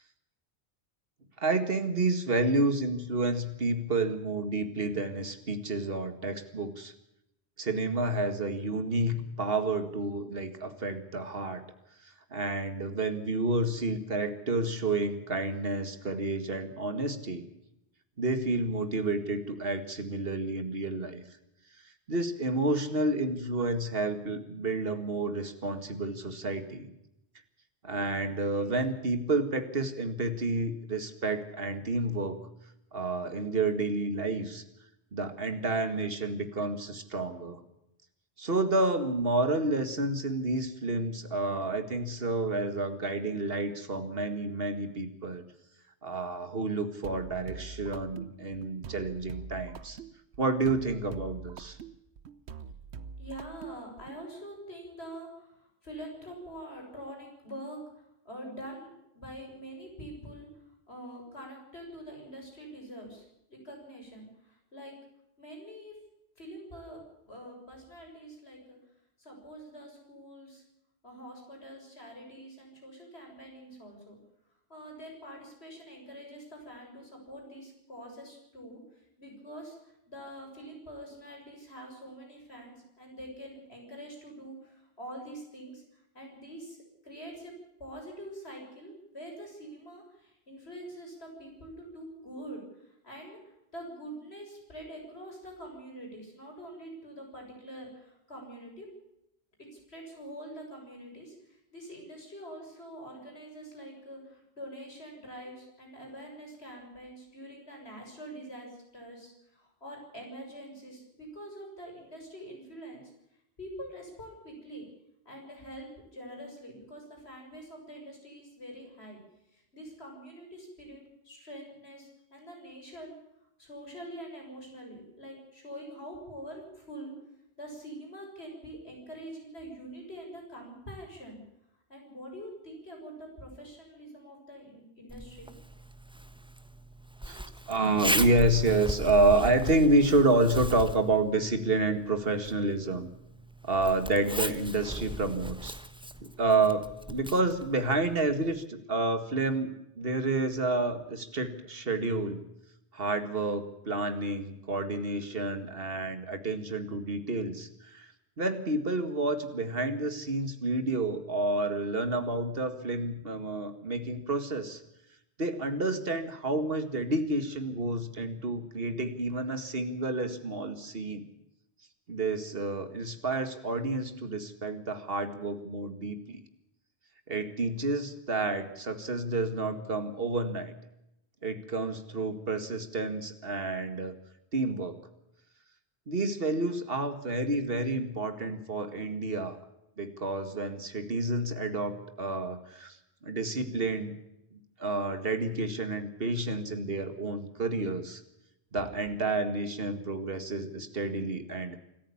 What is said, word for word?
I think these values influence people more deeply than speeches or textbooks. Cinema has a unique power to like affect the heart. And when viewers see characters showing kindness, courage, and honesty, they feel motivated to act similarly in real life. This emotional influence helps build a more responsible society. And uh, when people practice empathy, respect, and teamwork uh, in their daily lives, the entire nation becomes stronger. So the moral lessons in these films, uh, I think, serve as a guiding lights for many, many people uh, who look for direction in challenging times. What do you think about this? Yeah, I also think the philanthropic work uh, done by many people uh, connected to the industry deserves recognition. Like many f- film per, uh, personalities, like uh, suppose the schools, uh, hospitals, charities, and social campaignings also. Uh, their participation encourages the fan to support these causes too, because the film personalities have so many fans and they can encourage to do all these things, and this creates a positive cycle where the cinema influences the people to do good, and the goodness spread across the communities, not only to the particular community, it spreads whole the communities. This industry also organizes like uh, donation drives and awareness campaigns during the natural disasters or emergencies. Because of the industry influence, people respond quickly and help generously because the fan base of the industry is very high. This community spirit strengthens and the nation socially and emotionally, like showing how powerful the cinema can be, encouraging the unity and the compassion. And what do you think about the professionalism of the in- industry? Uh, yes, yes. Uh, I think we should also talk about discipline and professionalism uh, that the industry promotes. Uh, because behind every st- uh, film, there is a strict schedule, hard work, planning, coordination, and attention to details. When people watch behind the scenes video or learn about the film um, uh, making process, they understand how much dedication goes into creating even a single small scene. This uh, inspires audience to respect the hard work more deeply. It teaches that success does not come overnight. It comes through persistence and uh, teamwork. These values are very, very important for India because when citizens adopt uh, discipline, uh, dedication, and patience in their own careers, the entire nation progresses steadily and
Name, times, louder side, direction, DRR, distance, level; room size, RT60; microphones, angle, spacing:
voice 1, 1.4-6.9 7.6-11.6 12.3-17.5 18.2-21.2 22.1-26.9 27.8-32.4 32.9-34.6 35.1-37.6 38.4-45.4 46.0-50.0 50.4-51.8 137.2-143.1 143.6-145.8 146.2-152.4 152.9-158.1 158.4-164.8 165.4-171.2 172.1-176.4 177.3-180.7 181.4-184.2 184.5-185.0 186.1-189.6 190.0-193.0 193.2-194.2 194.5-198.2 198.7-201.8, right 2 dB, 60° right, 9 dB, 2.2 m, -29 dB
sound 1, 47.0-54.2, right 6 dB, 80° right, 1.2 m, -44 dB
voice 2, 53.2-60.5 60.9-64.9 65.4-66.0 66.4-67.0 67.3-68.8 69.2-70.6 71.0-74.2 74.7-78.8 79.2-86.8 87.0-87.5 87.8-93.4 93.7-98.9 99.6-113.1 113.6-114.9 115.3-119.2 119.5-123.1 123.6-127.1 127.6-131.4 131.9-135.5, right 1 dB, 75° left, 1 dB, 7.4 m, -45 dB
Zipper (clothing), 135.1-148.7, right 1 dB, 5° right, 1.1 m, -38 dB
26.0 x 14.5 x 7.2 m, 0.84 s
omnidirectional pair, 1.1 m